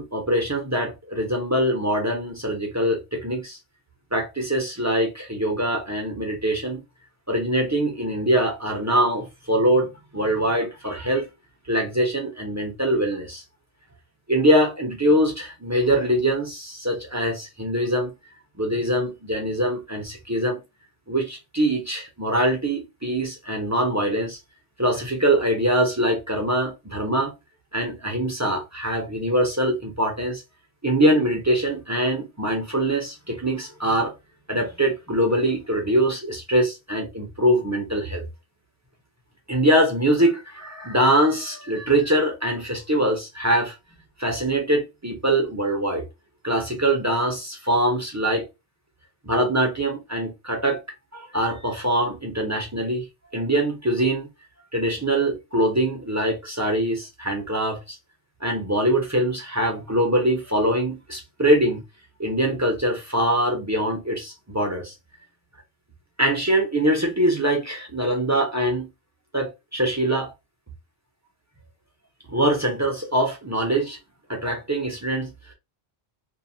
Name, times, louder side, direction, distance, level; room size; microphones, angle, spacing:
voice 1, 0.0-3.6 4.1-6.8 7.3-11.3 11.7-13.4 14.3-18.1 18.6-20.6 21.1-24.4 24.8-27.3 27.7-30.4 30.8-34.1 34.5-38.2 39.5-43.8 44.2-46.0 46.4-48.5 49.2-50.8 51.1-53.1 53.3-54.3 54.7-58.0 58.4-61.8 62.2-64.9 66.2-68.9 69.3-70.3 72.3-74.0 74.3-75.3, right 1 dB, 25° right, 0.4 m, -23 dB
2.8 x 2.1 x 2.6 m
omnidirectional pair, 1.2 m